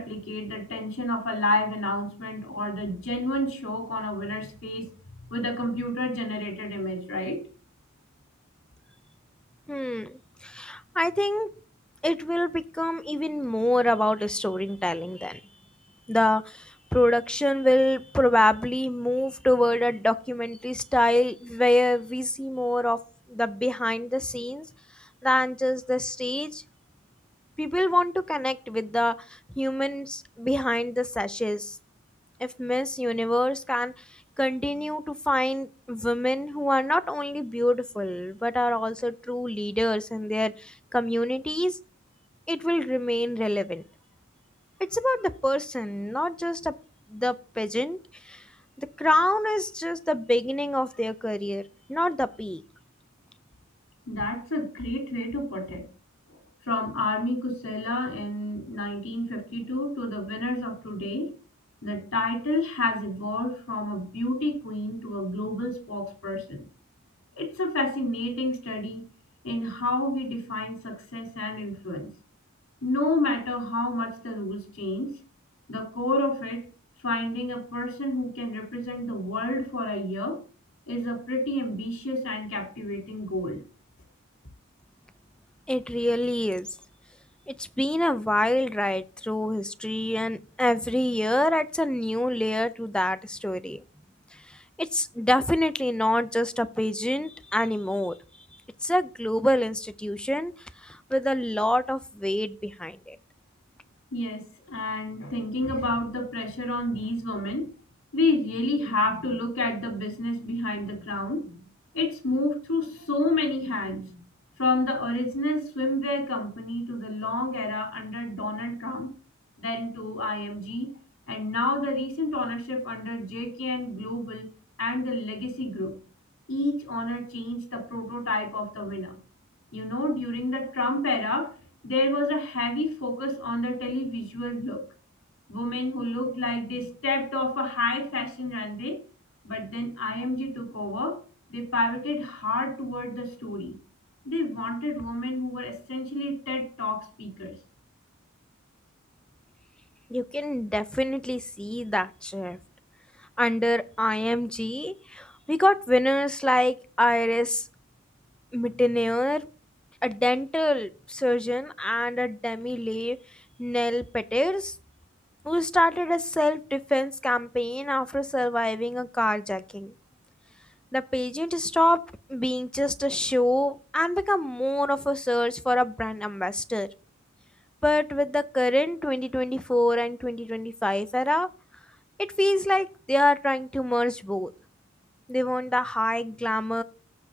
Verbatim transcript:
replicate the tension of a live announcement or the genuine shock on a winner's face with a computer generated image, right? Hmm. I think it will become even more about storytelling then. The production will probably move toward a documentary style where we see more of the behind the scenes than just the stage. People want to connect with the humans behind the sashes. If Miss Universe can continue to find women who are not only beautiful but are also true leaders in their communities, it will remain relevant. It's about the person, not just a, the pageant. The crown is just the beginning of their career, not the peak. That's a great way to put it. From Army Kusela in nineteen fifty-two to the winners of today, the title has evolved from a beauty queen to a global spokesperson. It's a fascinating study in how we define success and influence. No matter how much the rules change, the core of it, finding a person who can represent the world for a year, is a pretty ambitious and captivating goal. It really is. It's been a wild ride through history, and every year adds a new layer to that story. It's definitely not just a pageant anymore. It's a global institution with a lot of weight behind it. Yes, and thinking about the pressure on these women, we really have to look at the business behind the crown. It's moved through so many hands, from the original swimwear company to the long era under Donald Trump, then to I M G, and now the recent ownership under J K N Global and the Legacy Group. Each owner changed the prototype of the winner. You know, during the Trump era, there was a heavy focus on the televisual look. Women who looked like they stepped off a high fashion runway, but then I M G took over. They pivoted hard toward the story. They wanted women who were essentially TED Talk speakers. You can definitely see that shift. Under I M G, we got winners like Iris Mittenaire, a dental surgeon, and a Demi Lee Nell Peters, who started a self defense campaign after surviving a carjacking. The pageant stopped being just a show and became more of a search for a brand ambassador. But with the current twenty twenty-four and twenty twenty-five era, it feels like they are trying to merge both. They want the high glamour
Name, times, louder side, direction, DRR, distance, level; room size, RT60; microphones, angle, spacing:
voice 1, 0.0-4.9 5.3-7.4 54.1-55.9 56.3-56.4 56.7-61.3 61.8-66.7 67.3-69.1 69.4-72.1 72.8-75.1 75.7-76.6 77.0-80.4 80.9-83.6 104.1-107.7 108.1-111.7 111.9-114.2 114.6-119.1 119.6-120.9 121.3-124.5 124.8-125.9 126.5-129.2 129.7-131.5 131.8-134.8 135.5-139.0 139.4-141.2 141.5-143.8 144.2-147.6, left 2 dB, 75° left, 4 dB, 3.9 m, -29 dB
voice 2, 9.7-11.5 12.0-15.4 16.1-23.0 23.3-24.7 25.2-26.6 27.6-31.8 32.4-33.9 34.4-41.8 42.5-43.8 44.9-46.7 47.1-48.0 48.3-48.4 48.8-51.6 51.9-52.6 85.7-86.7 87.5-93.8 94.3-98.1 98.8-100.5 100.8-103.2 150.1-152.6 153.4-157.6 158.5-159.5 160.0-163.2 163.6-164.8 165.4-169.9 170.9-172.0 172.3-176.9 177.8-181.5 182.4-184.5 185.3-186.8, left 1 dB, 5° left, 12 dB, 0.5 m, -26 dB
17.5 x 6.8 x 2.8 m, 0.37 s
head